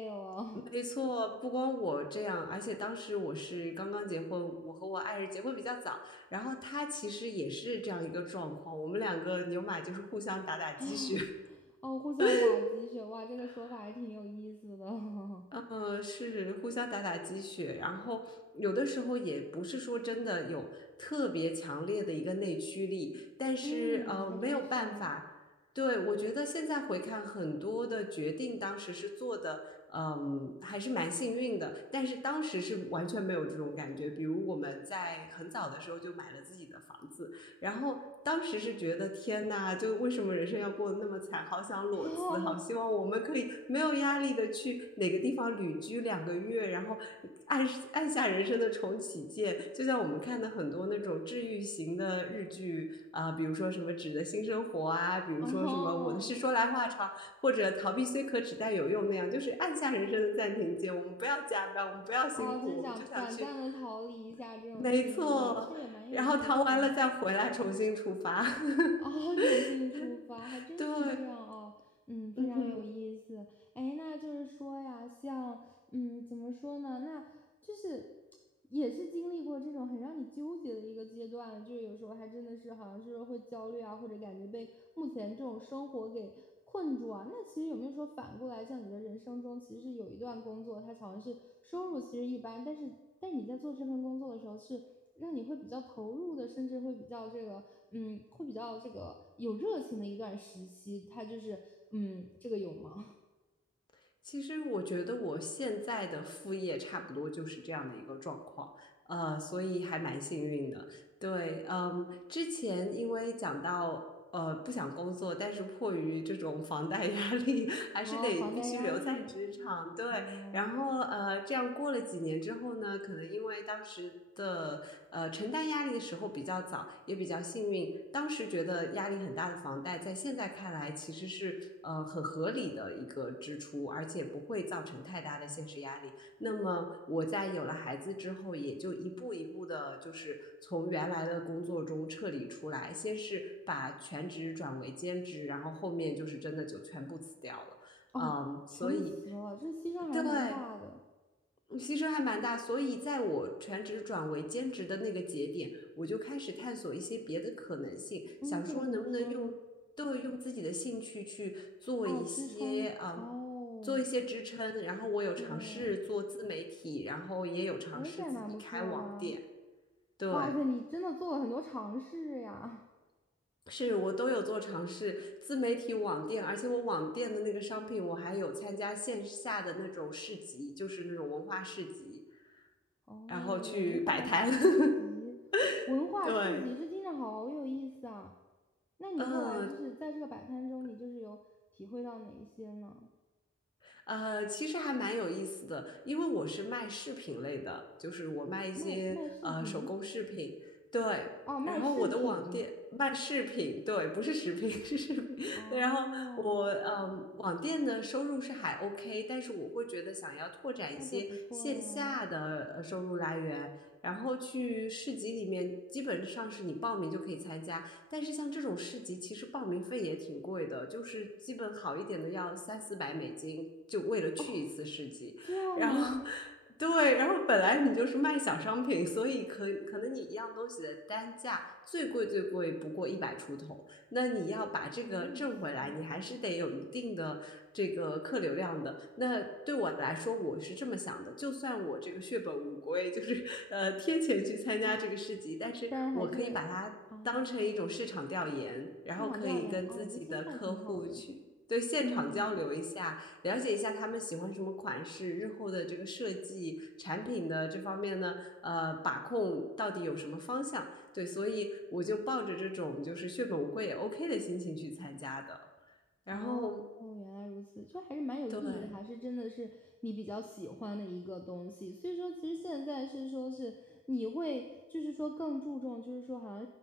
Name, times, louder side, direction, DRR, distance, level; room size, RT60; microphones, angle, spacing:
voice 1, 0.0-0.6 10.8-11.2 11.8-15.5 23.6-25.1 38.6-38.7 41.9-42.6 55.4-56.3 62.4-66.9 69.0-71.7 72.1-78.0 78.7-91.4 91.6-92.9 93.2-94.8 95.2-103.1 118.0-119.3 120.1-120.7 148.1-148.4 148.7-151.0 158.4-159.5 162.0-162.9 163.2-164.0 165.4-166.0 167.9-169.4 170.3-172.8 183.1-184.7 185.1-185.3 185.9-188.3 189.0-191.4 191.7-193.1 198.7-199.9 201.5-202.6 205.5-206.7 210.9-212.2 224.4-224.6 225.4-226.2 235.1-235.5 235.8-236.1 244.8-245.0 245.9-246.6 247.1-248.0 249.2-251.2 252.0-252.6 266.3-266.7 267.0-276.7, left 1 dB, 10° left, 3 dB, 0.4 m, -40 dB
voice 2, 0.7-11.3 12.2-12.5 15.5-25.2 25.7-38.0 38.2-47.2 47.5-63.5 64.7-69.0 69.4-70.1 70.4-71.2 72.4-72.9 104.3-114.0 114.3-127.9 128.1-149.1 150.1-150.6 151.7-159.5 160.0-163.2 163.8-168.3 168.6-169.4 170.2-170.5 173.7-182.2 183.3-185.0 185.5-185.9 186.2-186.6 189.2-189.7 193.8-199.2 199.4-200.5 200.9-201.3 201.6-211.2 211.6-213.7 214.0-226.5 226.8-246.9 247.2-251.4 251.7-265.6 266.3-266.8 268.5-268.9, left 1 dB, 25° left, 6 dB, 0.9 m, -35 dB
14.5 x 5.5 x 4.2 m, 1.2 s
head